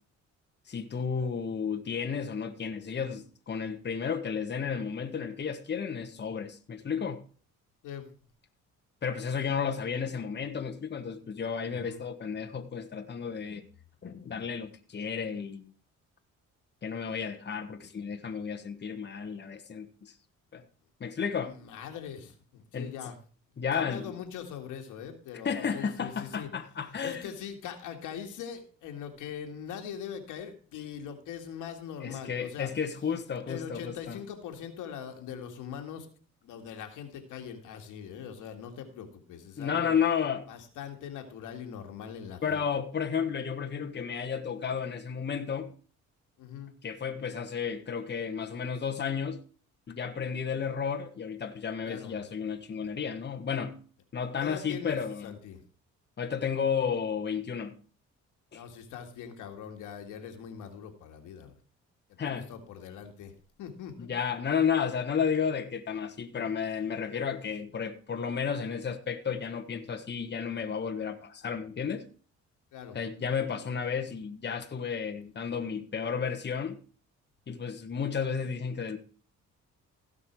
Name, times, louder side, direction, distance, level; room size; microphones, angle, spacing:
voice 1, 0.7-7.2 9.0-13.6 14.0-15.7 16.8-20.1 20.5-20.6 21.0-21.6 22.7-22.9 23.6-24.1 25.4-27.3 32.0-34.2 39.6-40.5 42.4-45.7 46.8-49.4 49.9-53.8 54.1-55.3 56.2-57.8 58.5-58.6 62.2-62.5 64.0-72.1 72.9-76.8 77.5-79.0, left 6 dB, 35° left, 1.3 m, -32 dB
voice 2, 11.7-12.0 20.5-20.6 21.4-23.2 23.5-26.5 27.0-32.7 33.5-36.1 36.4-40.0 40.5-42.6 46.4-46.7 51.8-52.2 54.4-55.6 58.5-61.5 62.1-63.3 63.6-64.1 72.7-73.0, left 8 dB, 90° left, 2.0 m, -42 dB
16.0 x 5.4 x 4.6 m
cardioid pair, 90°, 30 cm